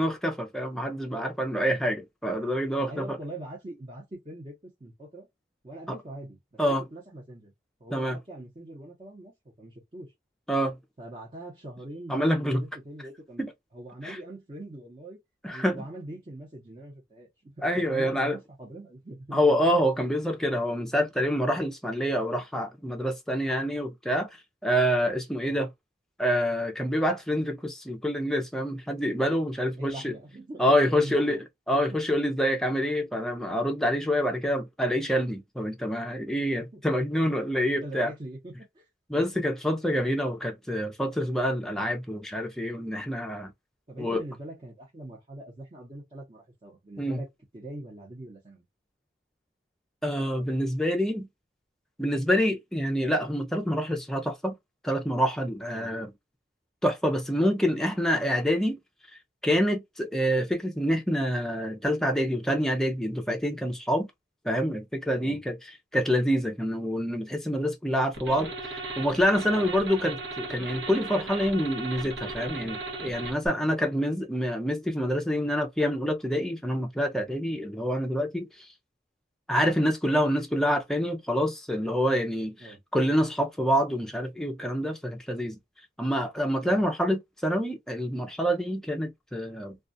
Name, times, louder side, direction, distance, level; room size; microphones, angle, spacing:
voice 1, 0.0-3.2 6.6-6.8 7.9-8.2 10.5-10.8 12.1-12.6 13.4-13.5 14.0-14.2 15.4-15.8 17.6-18.4 19.3-24.3 24.6-25.7 26.2-30.2 30.6-38.1 39.1-43.5 44.0-44.2 47.0-47.2 50.0-51.3 52.0-54.5 54.8-56.1 56.8-58.8 59.4-64.1 64.4-65.6 65.9-78.7 79.5-85.6 86.0-89.8, equal, 5° left, 0.4 m, -27 dB
voice 2, 2.8-5.3 5.6-7.5 7.8-10.1 11.0-13.5 13.7-15.2 15.5-19.4 25.4-25.6 29.8-30.6 31.0-31.4 31.7-32.0 36.4-37.3 37.6-38.9 39.1-39.4 43.9-47.3 47.5-48.6 55.7-56.0 65.2-65.4 69.5-69.7 73.5-73.7 82.6-82.8 86.6-86.8, right 1 dB, 30° right, 0.8 m, -42 dB
sound 1, 68.1-73.5, right 2 dB, 90° right, 0.9 m, -36 dB
2.3 x 2.3 x 2.5 m
head